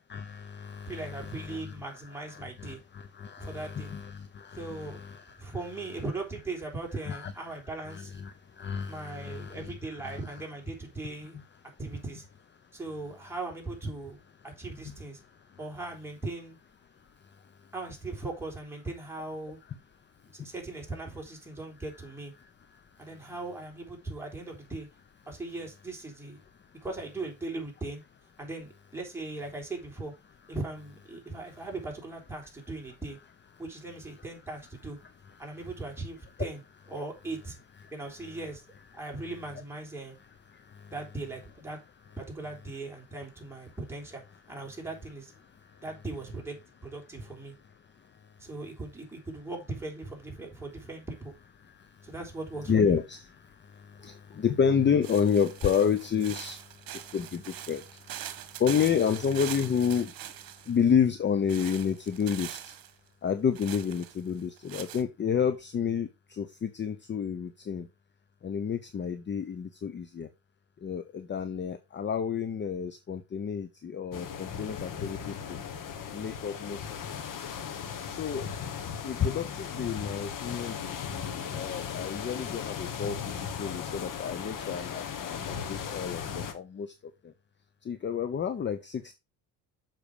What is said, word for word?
feel like I've really maximized my day for that day. So for me, a productive day is about uh, how I balance my everyday life and then my day-to-day activities. So how I'm able to achieve these things, or how I maintain, how I stay focused and maintain how certain external forces things don't get to me, and then how I am able to, at the end of the day, I'll say yes, this is the, because I do a daily routine, and then let's say, like I said before, if I'm if I, if I have a particular task to do in a day, which is, let me say, ten tasks to do, and I'm able to achieve ten or eight, then I'll say yes, I have really maximized uh, that day, like that particular day and time to my potential, and I'll say that thing is, that day was product, productive for me. So it could it, it could work differently from different for different people. So that's what works for me. Yes. Depending on your priorities, it could be different. For me, I'm somebody who believes on a in a to-do list. I do believe in a to-do list. I think it helps me to fit into a routine, and it makes my day a little easier, you know, than uh, allowing uh, spontaneity or spontaneous activity to make up most. So, a productive day, in my opinion, is uh, I usually don't have a call physical list so that I make sure I'm, I'm, I'm complete all of them or most of them. So you can we will have like six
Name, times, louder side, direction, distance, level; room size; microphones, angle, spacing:
voice 1, 0.1-1.7 2.0-5.5 7.0-10.2 14.8-15.6 17.0-17.7 20.4-20.5 22.4-23.3 26.6-26.8 31.2-31.7 35.0-35.7 36.4-36.5 37.8-37.9 38.2-38.4 40.5-40.9 43.7-43.8 45.4-45.8 48.0-48.5 51.6-52.1 52.7-60.1 60.6-62.8 63.2-67.9 68.4-70.3 70.8-75.6 76.1-77.2 78.1-78.5 79.0-83.2 83.6-87.3 87.8-89.2, left 7 dB, 30° left, 0.7 m, -31 dB
voice 2, 0.9-2.8 3.4-3.9 4.5-5.0 5.4-8.1 8.9-11.4 11.8-12.2 12.7-14.2 14.4-15.2 15.6-16.6 17.7-19.6 20.3-22.3 23.0-24.9 25.3-26.4 26.8-28.0 28.4-30.1 30.5-33.2 33.6-35.0 35.4-36.6 36.9-37.6 37.9-38.6 38.9-40.2 40.9-41.8 42.2-44.2 44.5-45.3 45.8-46.6 46.8-47.5 48.4-51.4 52.0-52.9, right 2 dB, 5° right, 3.7 m, -39 dB
sound 1, 55.0-60.9 61.5-62.9 63.5-65.0, right 12 dB, 60° right, 1.3 m, -42 dB
sound 2, 74.1-86.5, left 7 dB, 55° left, 1.6 m, -37 dB
7.2 x 5.8 x 4.9 m
cardioid pair, 110°, 39 cm